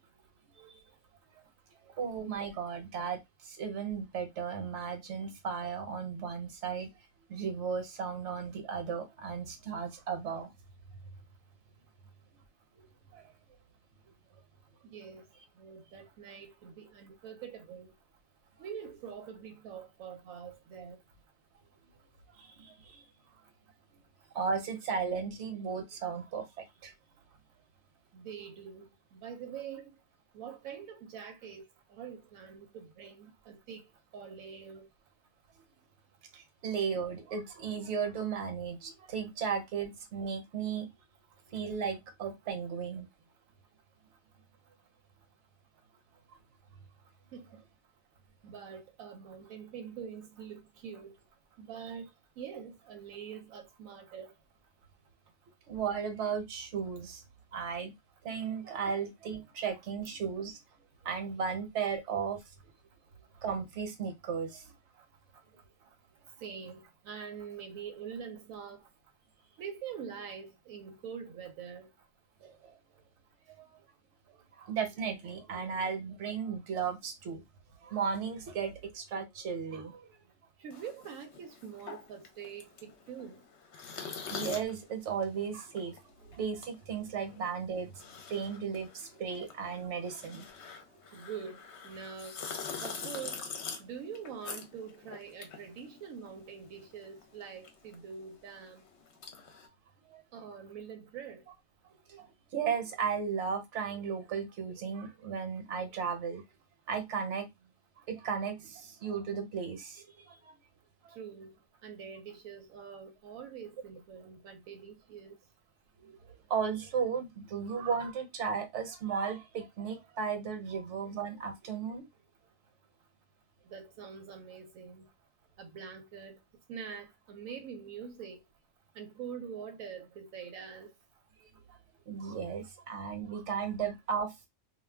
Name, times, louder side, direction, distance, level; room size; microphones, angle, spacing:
voice 1, 2.0-6.9 7.3-10.5 12.8-12.9 13.1-13.3 22.3-23.0 24.3-26.9 36.3-40.9 41.5-43.1 55.7-57.2 57.5-57.9 58.2-60.6 61.0-62.4 63.4-64.7 72.4-72.7 73.6-73.7 74.6-77.4 77.8-80.1 84.0-88.0 88.3-90.5 100.1-100.2 102.1-106.4 106.9-107.5 108.1-110.6 111.0-111.2 116.0-122.0 131.4-131.5 132.1-134.5, right 6 dB, 65° right, 1.1 m, -35 dB
voice 2, 14.8-15.2 15.6-17.9 18.6-21.0 28.1-30.0 30.3-31.6 31.9-33.8 34.1-34.9 47.3-47.6 48.4-51.2 51.6-52.1 52.4-54.3 66.4-68.9 69.6-71.9 80.6-83.4 91.1-92.4 92.8-93.5 93.8-98.8 100.3-101.4 111.2-111.5 111.8-115.4 123.7-125.1 125.6-126.4 126.7-128.4 129.0-130.9, right 7 dB, 85° right, 1.0 m, -45 dB
sound 1, 80.7-96.5 96.8-99.7, left 5 dB, 65° left, 0.9 m, -44 dB
2.5 x 2.2 x 3.3 m
omnidirectional pair, 1.4 m